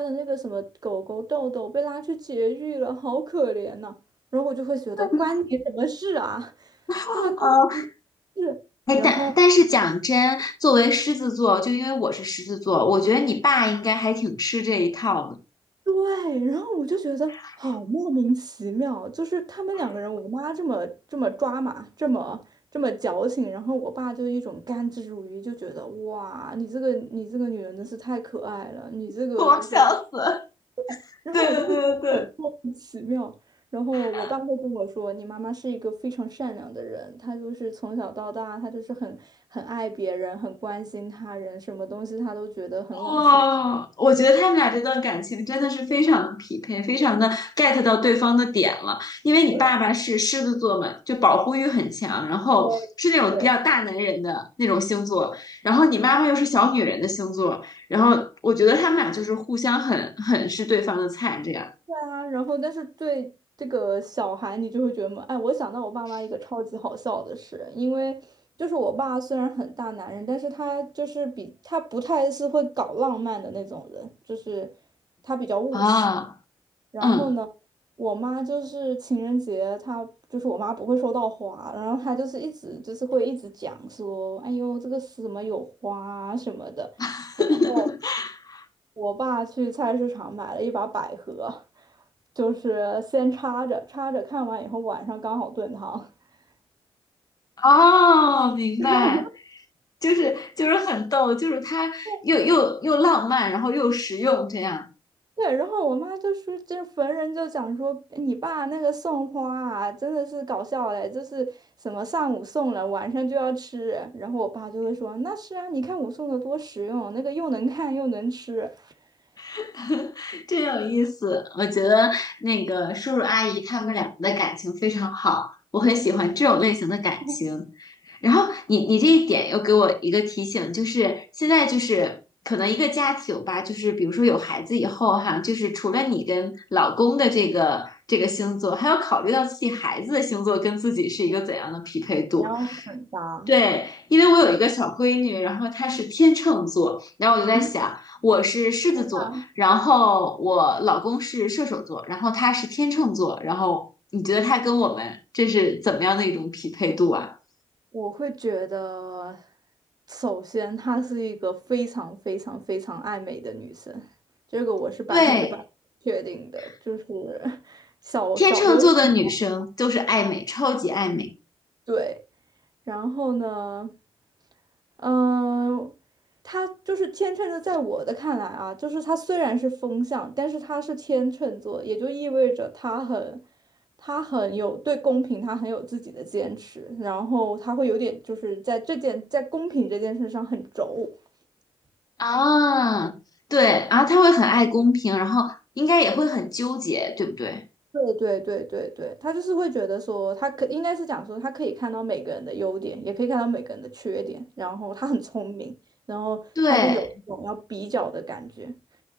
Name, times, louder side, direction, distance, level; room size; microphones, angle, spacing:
voice 1, 0.0-4.0 4.3-6.7 7.1-7.8 8.4-8.6 9.0-9.3 15.9-22.4 22.7-29.8 30.9-31.0 31.2-33.3 33.7-43.2 49.5-49.7 52.6-52.8 53.3-53.5 61.9-63.3 63.6-68.2 68.6-74.7 75.2-75.9 76.9-77.5 78.0-86.9 87.7-87.9 89.0-91.6 92.3-96.1 98.8-99.3 102.0-102.2 105.4-111.6 111.8-118.9 127.2-127.3 142.4-143.5 147.5-147.7 149.1-149.4 157.9-159.4 160.1-164.0 164.5-165.6 166.0-169.1 171.9-172.2 172.9-173.9 175.0-175.9 176.4-183.4 184.0-191.1 197.9-205.7 206.1-208.7, right 3 dB, 40° right, 1.8 m, -28 dB
voice 2, 5.0-5.3 6.9-7.8 8.9-15.4 29.4-30.4 31.3-32.2 33.9-34.3 42.9-61.7 75.7-76.3 77.0-77.3 87.0-88.6 97.6-99.2 100.0-104.9 119.4-132.2 132.5-142.9 143.5-153.9 154.1-157.3 165.1-165.5 168.4-171.3 192.2-193.2 193.5-197.6 206.6-207.0, left 3 dB, 40° left, 2.0 m, -21 dB
12.5 x 5.8 x 3.1 m
cardioid pair, 65°, 10 cm